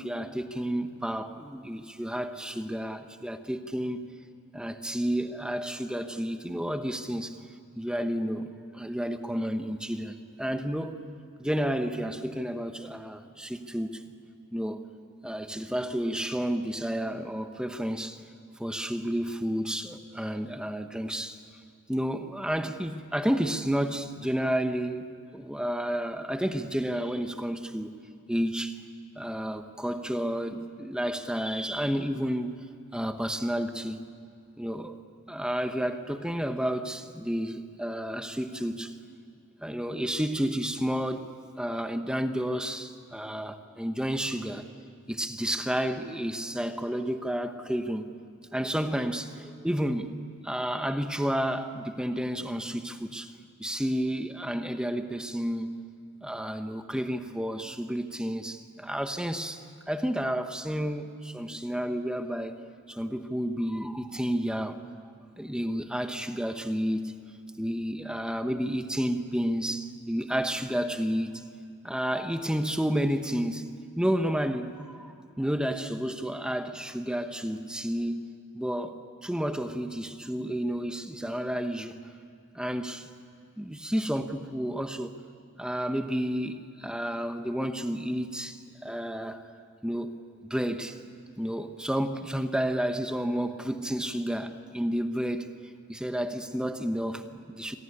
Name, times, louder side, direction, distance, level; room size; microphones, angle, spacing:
voice 1, 0.0-4.1 4.5-7.4 7.8-11.0 11.4-14.0 14.5-14.8 15.2-18.2 18.6-21.4 21.9-27.9 28.3-28.8 29.2-32.5 32.9-34.1 34.6-35.0 35.3-38.9 39.6-41.3 41.6-44.7 45.1-48.1 48.5-50.1 50.4-53.3 53.6-55.7 56.2-62.6 62.9-64.8 65.4-67.2 67.6-71.4 71.8-73.7 74.0-78.3 78.5-82.0 82.5-83.1 83.6-85.2 85.6-89.4 89.8-90.2 90.5-91.0 91.4-95.5 95.9-97.8, equal, 5° right, 1.0 m, -31 dB
26.5 x 18.0 x 9.8 m
head